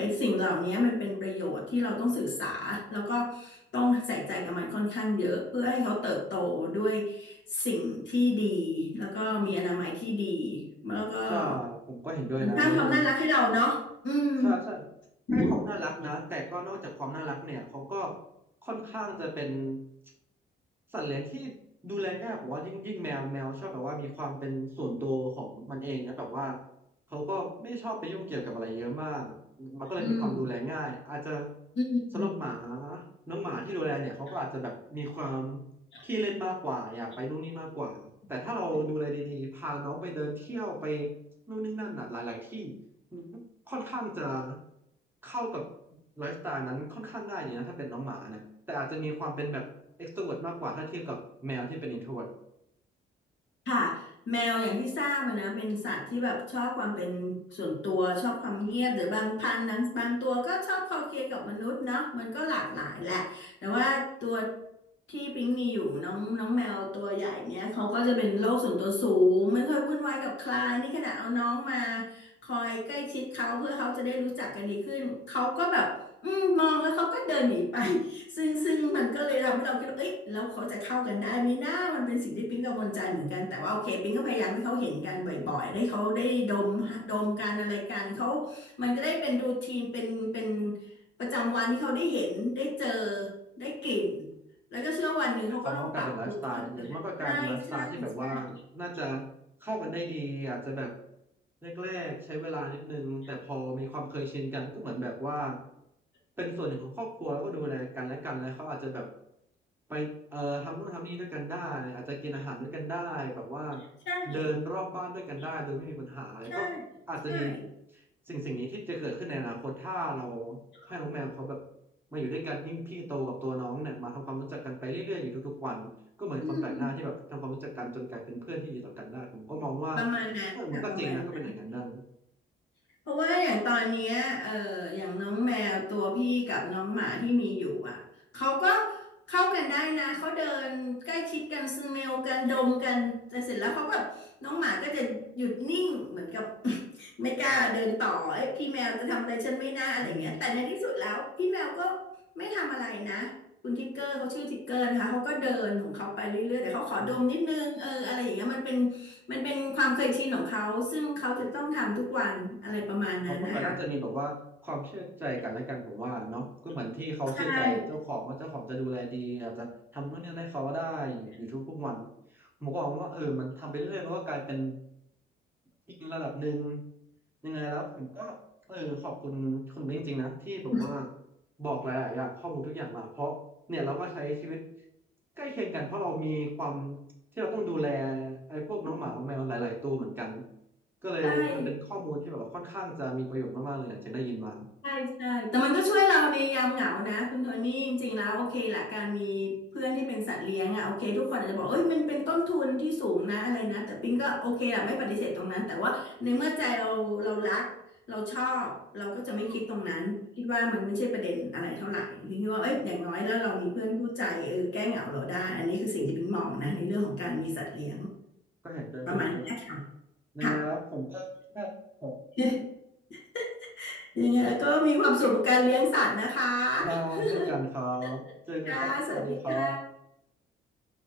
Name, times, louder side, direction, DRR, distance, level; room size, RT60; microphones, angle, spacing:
voice 1, 0.0-11.6 12.4-14.5 15.3-15.7 30.0-30.5 31.8-32.3 35.9-36.0 53.7-64.5 65.1-90.8 91.2-94.3 94.7-96.1 96.4-96.6 97.2-98.4 114.1-114.4 116.5-116.8 117.3-117.6 126.4-126.9 129.9-131.2 133.1-138.0 138.3-152.0 152.3-153.3 153.6-163.8 167.4-167.8 180.7-180.9 191.2-191.7 194.8-207.7 208.1-218.1 219.1-219.8 220.4-220.6 222.4-222.7 223.1-227.5 228.6-229.8, left 2 dB, 70° left, -2 dB, 1.5 m, -30 dB
voice 2, 11.3-13.0 14.4-14.8 15.3-18.1 18.6-19.8 20.9-21.5 21.8-26.6 27.1-31.5 32.1-35.6 36.0-41.1 41.5-42.7 43.1-43.4 43.7-44.6 45.2-45.6 45.9-49.6 50.0-52.3 95.6-99.3 99.6-100.9 101.6-105.6 106.4-109.0 109.9-113.8 114.3-116.7 117.1-117.6 117.9-120.6 120.9-121.6 122.1-125.9 126.2-130.0 130.5-132.0 150.0-150.3 157.0-157.1 163.3-164.4 164.6-174.7 176.0-176.8 177.4-178.3 178.7-181.1 181.6-183.3 183.7-184.6 185.4-187.0 187.3-190.4 191.0-194.7 209.5-209.6 218.6-219.4 220.3-221.3 221.5-221.7 222.0-222.1 226.8-229.8, right 1 dB, 10° right, -2 dB, 1.1 m, -35 dB
4.5 x 3.2 x 2.9 m, 0.77 s
cardioid pair, 90°, 20 cm